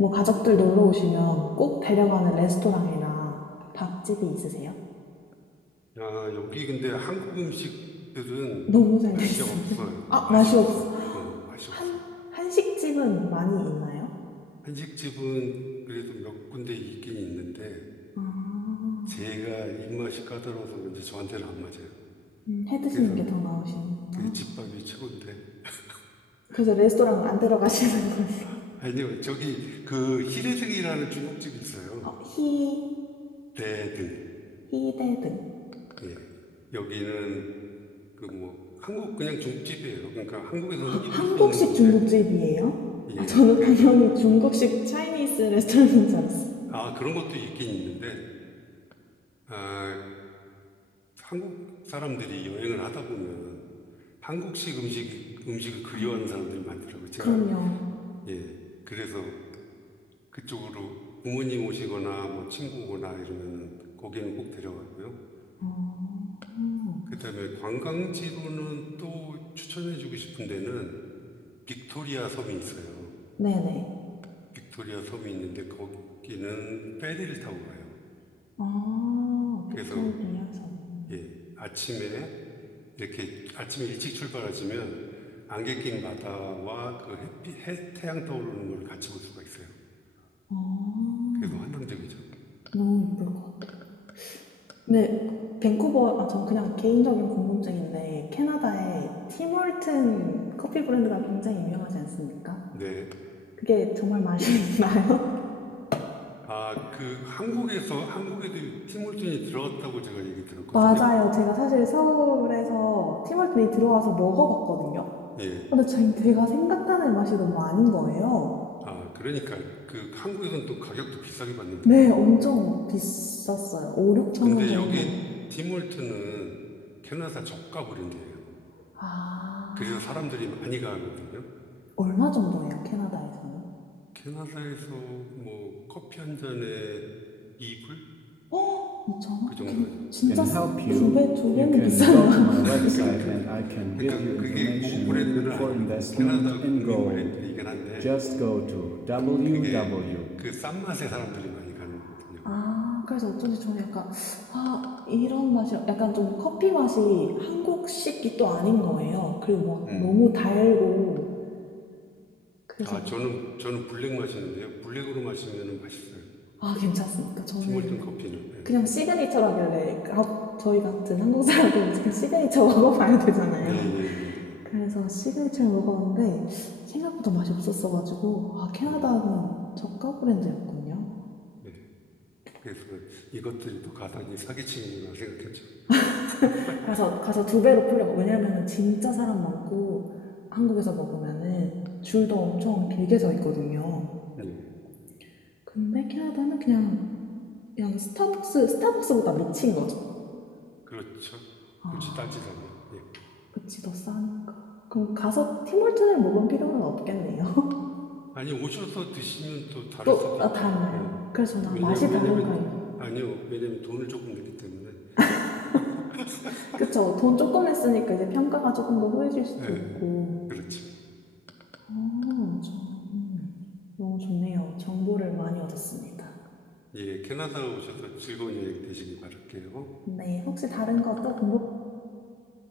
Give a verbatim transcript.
뭐 가족들 놀러 오시면 꼭 데려가는 레스토랑이나 밥집이 있으세요? 야, 여기 근데 한국 음식들은 너무 잘 맛이 없어요. 아, 맛이 없어. 어, 맛이 없어. 한, 한식집은 많이 있나요? 한식집은 그래도 몇 군데 있긴 있는데 아... 제가 입맛이 까다로워서 그런지 저한테는 안 맞아요. 음, 해드시는 게 더 나으시는구나. 그 집밥이 최고인데. 그래서 레스토랑 안 들어가시는 거예요? 아니요, 저기 그 희대등이라는 중국집이 있어요. 어, 희대등. 희대등. 예, 여기는 그 뭐 한국 그냥 중국집이에요. 그러니까 한국에서는 아, 한국식 중국집이에요? 예. 아, 저는 당연히 중국식 차이니스 레스토랑인 줄 알았어요. 아, 그런 것도 있긴 있는데 아, 한국 사람들이 여행을 하다 보면 한국식 음식 음식을 그리워하는 사람들이 많더라고요. 제가 그럼요. 예. 그래서 그쪽으로 부모님 오시거나 뭐 친구거나 이러면 거기는 꼭 데려가고요. 어... 그 다음에 관광지로는 또 추천해주고 싶은 데는 빅토리아 섬이 있어요. 네네. 빅토리아 섬이 있는데 거기는 페리를 타고 가요. 아, 빅토리아 섬. 예, 아침에 이렇게 아침에 일찍 출발하시면 안개낀 바다와 그 햇빛, 해, 태양 떠오르는 걸 같이 볼 수가 있어요. 아... 그래서 환상적이죠. 너무 예쁠 것 같아요. 네, 밴쿠버, 아, 전 그냥 개인적인 궁금증인데 캐나다에 팀홀튼 커피 브랜드가 굉장히 유명하지 않습니까? 네. 그게 정말 맛있나요? 아, 그 한국에서 한국에도 팀홀튼이 들어갔다고 제가 얘기 들었거든요. 맞아요. 제가 사실 서울에서 팀홀튼이 들어와서 먹어봤거든요. 예. 근데 제가 생각하는 맛이 너무 아닌 거예요. 아, 그러니까 그 한국에서는 또 가격도 비싸게 받는데. 네, 엄청 비쌌어요. 오, 육천 원 정도. 근데 여기 팀홀튼은 캐나다 저가 브랜드예요. 아. 그래서 사람들이 많이 가거든요. 얼마 정도예요, 캐나다에서는? 캐나다에서 뭐 커피 한 잔에 이 불? 어? 이천 원? 그 정도. 진짜 두 배, 두 배는 비싸요. 그러니까 그게 모 브랜드는 아니고 캐나다 국민 브랜드이긴 한데 그게 그 싼 맛에 사람들이 많이 가는 거거든요. 아, 그래서 어쩐지 저는 약간 아, 이런 맛이 약간 좀 커피 맛이 한국식이 또 아닌 거예요. 그리고 뭐 음. 너무 달고 그래서 아, 저는 저는 블랙 마시는데요. 블랙으로 마시면 맛있어요. 아, 괜찮습니까? 저는 팀홀튼 커피는 네. 그냥 시그니처라길래 아, 저희 같은 한국 사람들은 시그니처 먹어봐야 되잖아요. 네, 네. 그래서 시그니처를 먹었는데 생각보다 맛이 없었어가지고 아, 캐나다는 저가 브랜드였군요. 네. 그래서 이것들이 또 가당이 사기치는구나 생각했죠. 가서 가서 두 배로 풀려고. 왜냐면은 진짜 사람 많고 한국에서 먹으면은 줄도 엄청 길게 서 있거든요. 네. 근데 캐나다는 그냥 그냥 스타벅스 스타벅스보다 미친 거죠. 그렇죠. 그렇지 아, 따지자면. 예. 그치, 더 싸니까. 그럼 가서 팀홀튼을 먹을 필요는 없겠네요. 아니, 오셔서 드시면 또 다를 수 있어요. 아, 달라요. 네. 그래서 난 맛이 다른가요? 아니요, 왜냐면 돈을 조금 냈기 때문에. 그쵸, 돈 조금 냈으니까 이제 평가가 조금 더 후해질 수도 네. 있고. 그렇지. 어, 저. 너무 좋네요. 정보를 많이 얻었습니다. 예, 캐나다 오셔서 즐거운 여행 되시길 바랄게요. 네, 혹시 다른 것도 궁금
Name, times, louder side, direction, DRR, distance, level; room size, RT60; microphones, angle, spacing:
voice 1, 0.0-3.4 3.7-4.8 8.7-9.4 10.1-11.2 11.7-12.0 12.3-14.1 18.2-19.2 22.5-24.3 26.5-28.5 32.0-32.8 34.7-35.4 40.8-42.7 43.2-46.3 55.9-56.1 57.2-57.8 65.6-67.0 73.4-73.8 78.6-79.6 80.0-81.1 90.5-91.5 92.7-93.5 94.2-94.4 94.9-95.1 95.6-102.6 103.6-105.2 105.9-106.0 110.7-115.1 115.7-118.5 121.8-125.1 129.0-130.1 132.0-133.6 138.5-139.9 140.1-140.5 140.9-142.9 152.1-154.8 155.1-161.2 162.8-163.0 166.6-167.9 168.7-170.3 170.6-173.9 174.7-181.1 185.9-190.0 190.5-191.7 192.0-194.1 195.7-197.0 197.8-199.9 201.8-202.3 203.5-204.3 204.9-207.7 210.1-211.1 211.3-212.6 215.2-215.8 216.5-220.4 221.9-223.5 224.0-226.3 230.1-231.6, left 4 dB, 50° left, 5 dB, 0.6 m, -24 dB
voice 2, 5.9-7.7 8.1-8.7 9.1-10.6 11.1-12.0 14.6-15.6 15.9-17.8 19.1-21.9 22.9-23.2 24.1-25.4 25.6-26.0 26.5-26.6 28.4-32.1 33.5-34.2 36.0-36.3 36.7-37.5 38.2-42.0 43.1-43.9 46.7-48.2 49.5-50.0 51.2-51.5 51.8-53.6 54.2-55.2 55.4-57.8 58.3-58.5 58.9-59.3 60.3-60.9 61.2-63.7 64.0-65.1 67.2-71.0 71.7-73.1 74.7-75.9 76.2-78.0 79.7-80.1 81.1-82.3 83.0-89.7 91.4-92.2 102.7-103.1 106.5-111.0 115.4-115.7 118.8-122.5 124.4-125.1 125.5-126.6 127.0-128.5 129.8-131.4 134.1-137.0 137.6-138.0 139.5-140.5 142.6-148.8 149.5-149.9 150.4-152.5 159.8-160.2 162.8-166.3 167.6-168.7 173.6-174.6 178.8-179.1 181.6-181.8 182.6-185.7 186.9-187.0 194.4-194.7 200.9-201.4 201.9-203.0 208.3-210.3 210.6-211.2 211.6-212.6 213.0-215.2 216.1-216.9 219.6-220.0 220.5-220.9 226.9-229.9, left 1 dB, 10° left, 3 dB, 1.0 m, -35 dB
sound 1, 140.3-150.3, right 1 dB, 10° right, 0.5 m, -26 dB
12.5 x 5.9 x 8.5 m, 2.3 s
wide cardioid pair, 145°, 21 cm